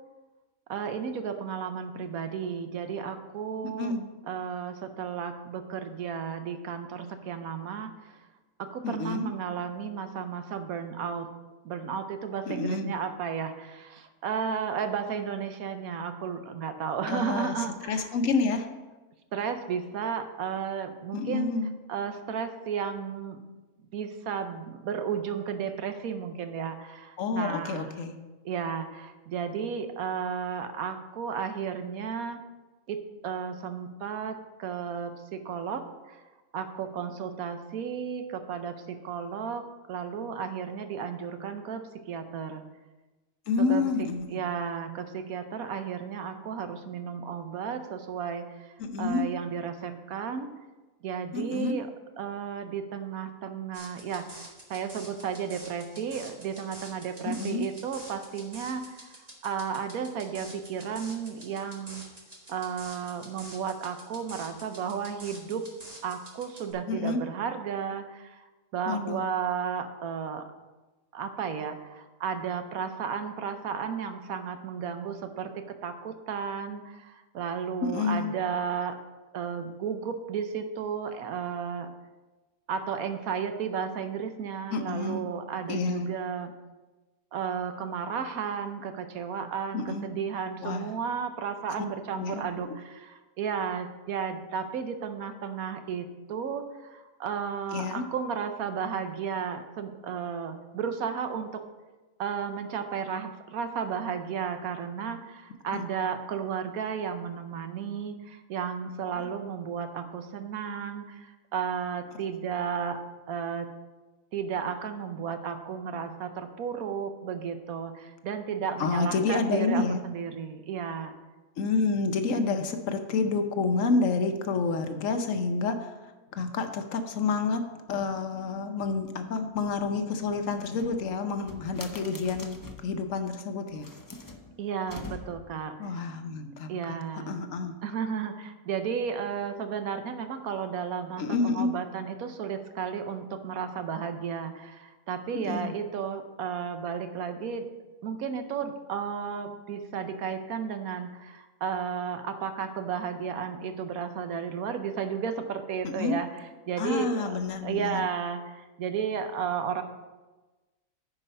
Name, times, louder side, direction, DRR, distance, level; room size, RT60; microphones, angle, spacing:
voice 1, 0.7-3.9 4.2-8.3 8.6-11.3 11.6-18.0 19.3-21.5 21.9-23.4 23.9-27.9 28.4-32.4 32.9-33.0 33.2-39.6 39.9-42.6 43.7-43.9 44.3-50.5 51.0-51.9 52.2-62.0 62.5-65.6 66.0-68.4 68.7-70.4 71.1-79.0 79.3-81.9 82.7-86.5 87.3-101.6 102.2-113.0 113.3-113.7 114.3-121.1 134.6-136.0 136.7-137.4 137.8-147.7 148.0-156.3 156.7-157.3 157.6-159.8, right 7 dB, 75° right, 8 dB, 1.2 m, -33 dB
voice 2, 3.6-4.1 8.8-9.3 12.5-12.9 17.1-17.5 17.9-18.7 21.1-21.7 27.2-28.2 43.5-44.3 48.8-49.3 51.3-51.8 57.2-57.7 66.9-67.2 68.9-69.3 77.8-78.3 84.7-85.3 85.7-86.1 89.7-90.2 90.6-90.9 91.8-91.9 92.2-92.7 97.7-98.1 105.7-105.9 109.2-109.3 118.8-120.0 121.6-127.6 127.9-133.9 135.8-137.0 137.3-137.7 141.2-141.7 145.3-145.8 155.8-156.2 156.8-158.1, left 4 dB, 65° left, 7 dB, 1.1 m, -29 dB
sound 1, 53.7-66.7, right 1 dB, 25° right, 1.6 m, -47 dB
sound 2, 130.6-133.0 133.6-135.6, left 3 dB, 30° left, 0.4 m, -45 dB
9.8 x 5.0 x 5.3 m, 1.2 s
omnidirectional pair, 1.6 m